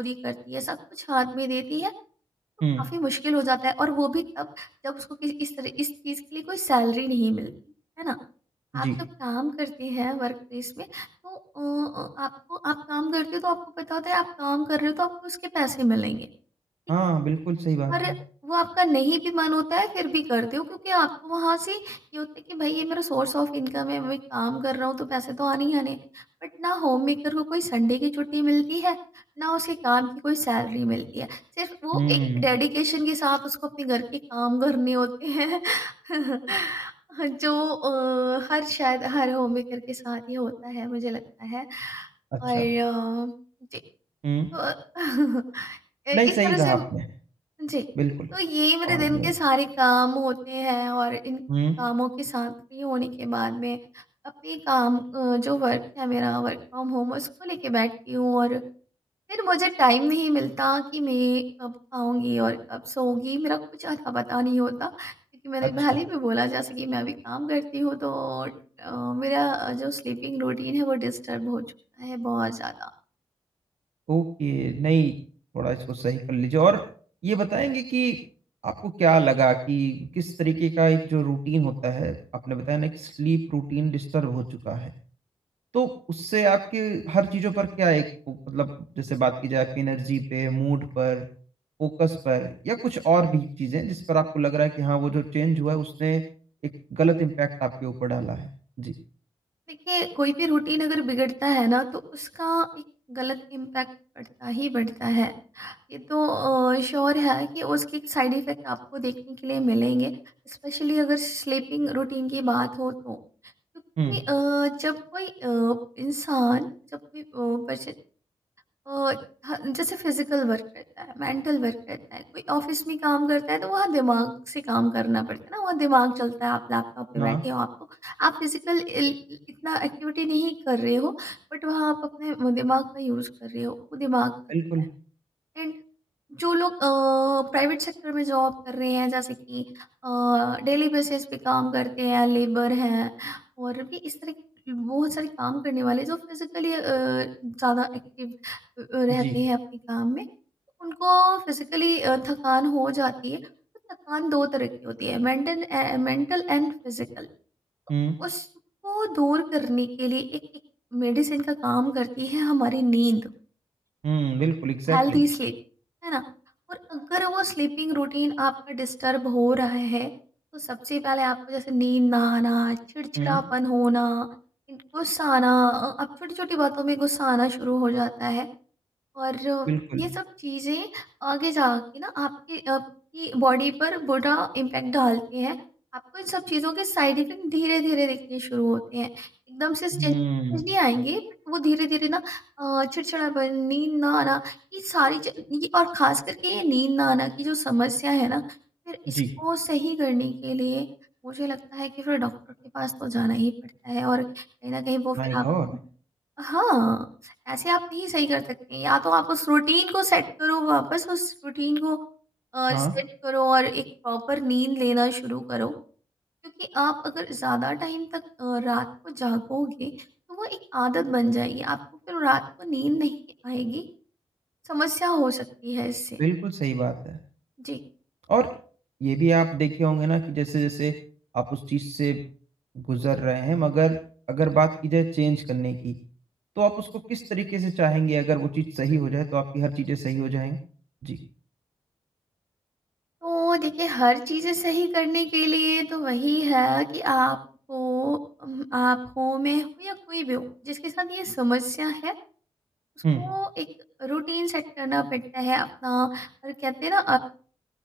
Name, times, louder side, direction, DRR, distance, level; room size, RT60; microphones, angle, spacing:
voice 1, 0.0-1.9 2.8-7.5 8.0-8.2 8.7-8.9 9.2-16.3 17.9-18.1 18.4-26.2 26.6-29.0 29.4-42.1 42.4-43.3 43.7-43.8 44.5-45.8 46.1-46.8 47.6-47.9 48.3-51.4 51.8-54.0 54.4-58.6 59.3-65.1 65.4-71.7 72.0-72.9 99.7-102.7 103.1-103.9 104.2-110.1 110.5-113.2 114.1-117.9 118.9-119.2 119.4-127.7 128.0-129.2 129.6-134.3 135.6-135.8 136.3-144.3 144.7-147.9 148.2-149.6 149.9-150.2 150.8-153.4 154.1-157.3 158.2-158.5 158.8-160.3 160.9-163.3 164.9-165.5 166.0-166.2 166.7-170.1 170.5-174.3 174.7-178.5 179.2-182.8 183.1-185.6 186.1-190.1 190.5-191.2 191.5-198.4 198.9-200.9 201.2-202.3 202.7-203.5 203.8-205.5 206.4-212.0 212.5-215.7 216.6-219.9 220.3-221.8 222.1-223.1 223.4-223.8 224.7-226.2 227.6-227.8 243.2-247.4 247.7-252.1 253.2-253.6 254.0-257.2, right 1 dB, 25° right, 6 dB, 2.4 m, -26 dB
voice 2, 16.9-18.2 31.9-32.4 42.3-42.7 44.2-44.5 46.1-47.1 47.9-48.3 48.9-49.3 51.5-51.8 65.6-66.0 74.1-75.1 75.5-76.8 77.2-78.2 78.6-82.2 82.5-84.9 85.7-88.7 89.0-91.2 91.8-96.2 96.9-98.5 98.8-98.9 114.0-114.2 127.2-127.4 134.5-134.9 149.1-149.3 157.9-158.2 164.0-165.2 173.1-173.4 179.7-180.1 189.9-190.6 199.1-199.3 205.2-205.7 212.7-212.9 226.2-227.2 228.3-228.5 229.0-231.0 231.3-232.2 232.7-234.0 234.3-235.9 236.6-240.6 241.0-241.2 253.0-253.2, right 5 dB, 80° right, 9 dB, 1.1 m, -24 dB
18.0 x 18.0 x 2.5 m, 0.42 s
cardioid pair, 40°, 11 cm